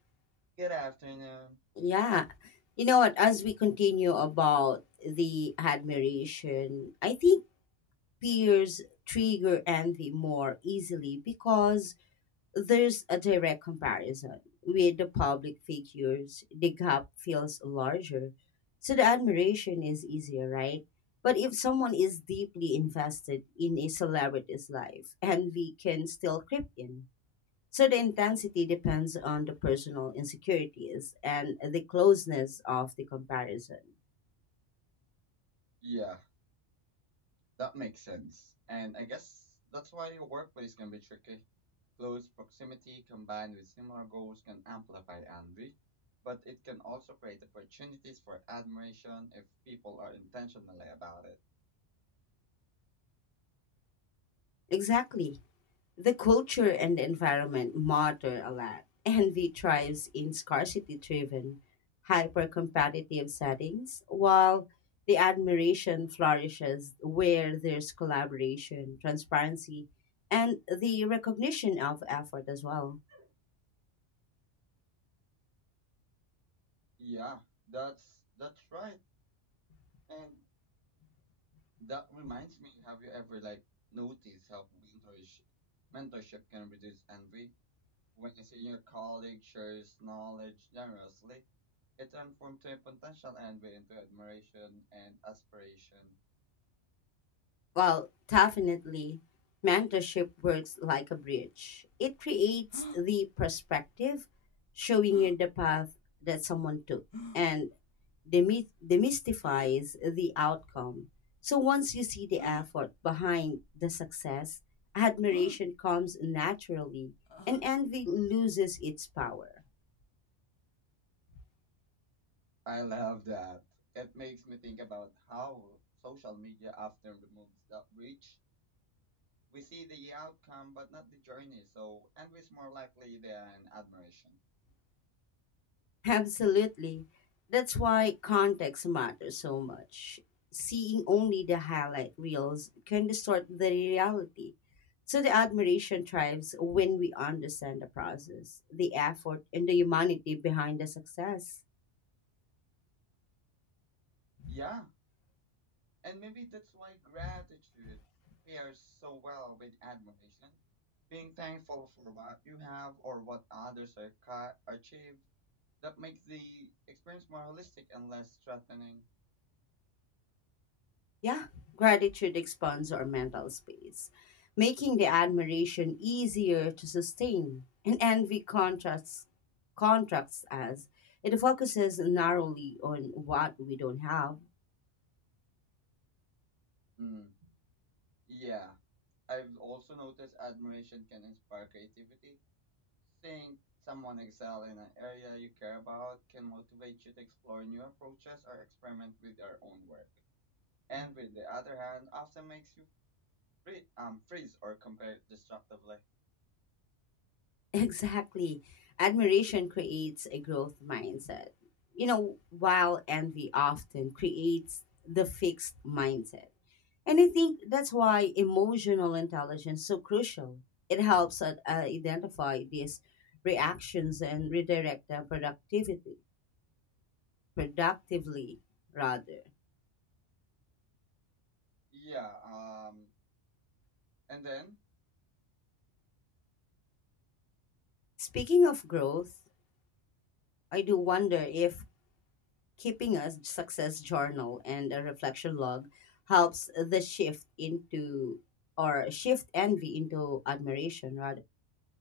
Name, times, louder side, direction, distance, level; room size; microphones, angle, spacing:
voice 1, 0.6-1.6 28.3-28.4 35.8-36.3 37.6-41.4 42.0-45.7 46.2-51.4 73.1-73.3 77.0-77.4 77.7-79.0 80.1-80.4 81.8-83.6 83.9-85.4 85.9-87.5 88.2-91.4 92.0-96.1 122.7-123.6 123.9-125.8 126.0-128.4 129.5-134.4 154.5-154.9 156.0-158.0 158.5-160.6 161.1-165.2 165.8-169.0 187.0-187.5 188.3-188.8 189.3-192.4 193.2-193.6 193.9-200.1 200.9-202.8 203.7-206.0 231.9-233.1 234.3-234.8, right 2 dB, 60° right, 1.1 m, -45 dB
voice 2, 1.8-2.2 2.8-7.4 8.2-11.9 12.5-14.4 14.6-18.3 18.8-20.8 21.2-24.9 25.2-27.0 27.7-33.8 54.7-55.4 56.0-61.6 62.1-64.6 65.1-69.8 70.3-73.0 97.8-99.2 99.6-104.2 104.8-105.9 106.2-107.0 107.3-107.7 108.3-111.0 111.4-114.5 114.9-117.1 117.5-119.5 136.0-137.0 137.5-140.2 140.5-144.5 145.1-148.4 148.7-151.4 154.4-154.5 171.2-171.5 171.8-173.6 174.6-179.2 179.8-180.2 180.5-180.8 181.2-184.4 207.7-208.6 209.0-211.5 211.9-214.6 215.1-216.4 217.1-220.6 220.9-223.0 223.4-226.0 227.6-228.5 228.9-229.4 238.2-239.3 240.7-241.8 242.8-245.9 246.3-248.4 248.8-251.4, left 7 dB, 65° left, 0.7 m, -30 dB
sound 1, 102.7-103.0 105.1-105.4 106.2-106.3 107.1-107.4 109.4-109.7 110.8-110.9 112.3-112.7 113.6-113.7 114.0-114.1 115.3-115.6 117.3-117.7, left 1 dB, 45° left, 0.3 m, -42 dB
2.5 x 2.2 x 2.4 m
omnidirectional pair, 1.2 m